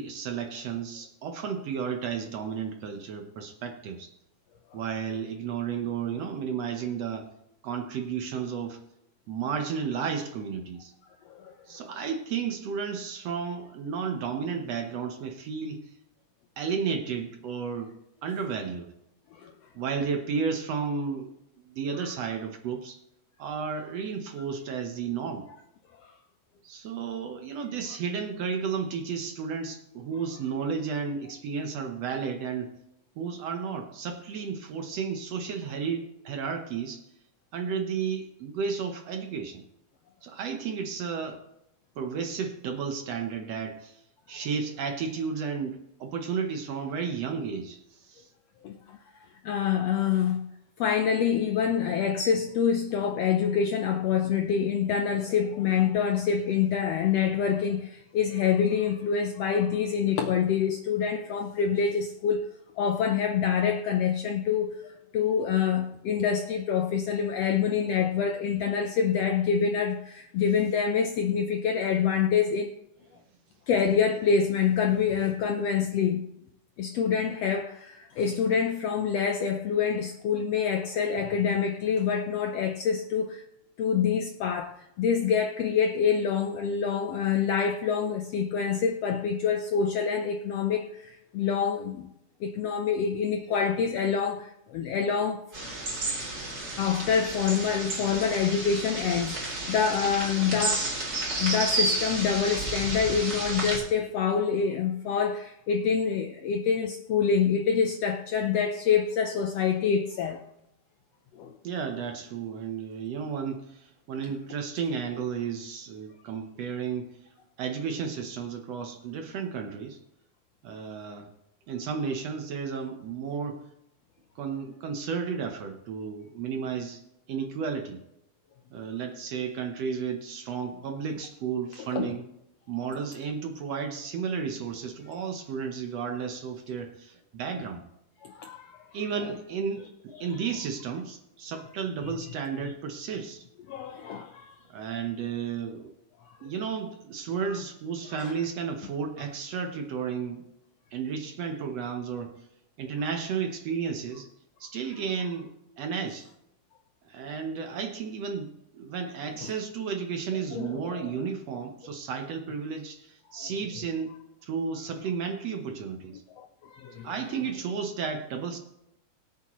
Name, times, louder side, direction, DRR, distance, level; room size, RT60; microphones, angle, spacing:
voice 1, 0.0-4.1 4.7-7.3 7.6-8.8 9.3-10.9 11.7-15.9 16.6-17.9 18.2-18.9 19.8-21.3 21.6-23.0 23.4-25.4 26.6-32.7 33.2-37.0 37.5-39.6 40.2-41.4 42.0-43.9 44.3-47.8 48.1-48.3 111.6-117.1 117.6-120.0 120.6-121.3 121.7-123.7 124.4-127.0 127.3-128.0 128.7-132.2 132.7-137.8 138.9-139.9 140.2-143.4 144.7-145.9 146.4-150.4 150.9-152.4 152.8-154.3 154.6-155.5 155.8-156.3 157.1-164.1 164.4-166.2 167.0-168.6, right 6 dB, 65° right, 5 dB, 1.8 m, -33 dB
voice 2, 49.4-50.5 50.8-62.5 62.8-72.7 73.7-76.3 76.8-83.4 83.8-92.1 92.4-95.4 96.8-101.0 101.3-110.4 111.4-111.6 131.9-132.1 138.2-139.1 140.2-140.3 142.0-142.1 143.7-144.6 147.5-147.6 148.2-148.3 159.4-159.5 160.5-161.1 163.4-163.5 166.4-167.2, left 7 dB, 75° left, 4 dB, 1.5 m, -26 dB
sound 1, 95.5-103.8, right 2 dB, 35° right, 4.2 m, -31 dB
21.5 x 8.5 x 3.0 m, 0.83 s
omnidirectional pair, 3.6 m